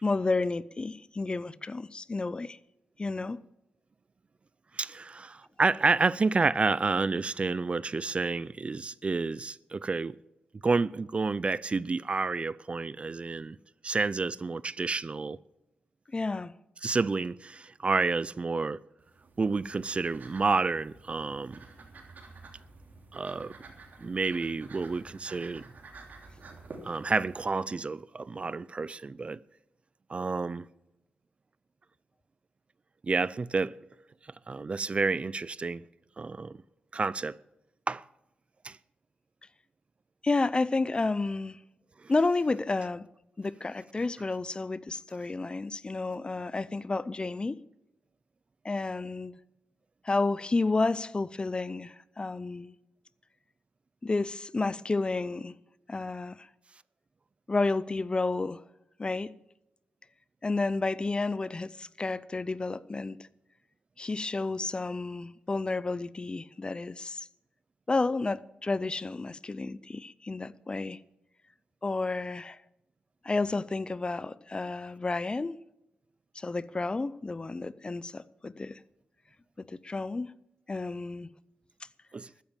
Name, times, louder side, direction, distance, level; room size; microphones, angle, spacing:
voice 1, 0.0-2.6 3.0-3.4 16.1-16.5 40.2-41.6 42.1-43.1 43.4-47.6 48.6-49.4 50.0-52.7 54.0-55.5 55.9-56.5 57.5-58.6 59.0-59.4 60.4-63.3 64.0-67.3 67.9-71.0 71.8-72.6 73.2-75.6 76.4-78.8 79.6-80.4 80.7-81.3, left 3 dB, 30° left, 0.6 m, -31 dB
voice 2, 4.7-10.1 10.6-13.6 13.8-15.4 16.8-18.8 19.4-21.6 23.1-23.5 24.0-25.6 26.8-29.4 30.1-30.7 33.0-33.8 34.5-35.8 36.2-36.6 36.9-37.4 37.9-38.0 38.6-38.8 82.1-82.3, right 4 dB, 35° right, 0.4 m, -29 dB
sound 1, 19.0-27.4, right 3 dB, 60° right, 3.3 m, -50 dB
13.5 x 10.0 x 7.3 m
cardioid pair, 75°, 3 cm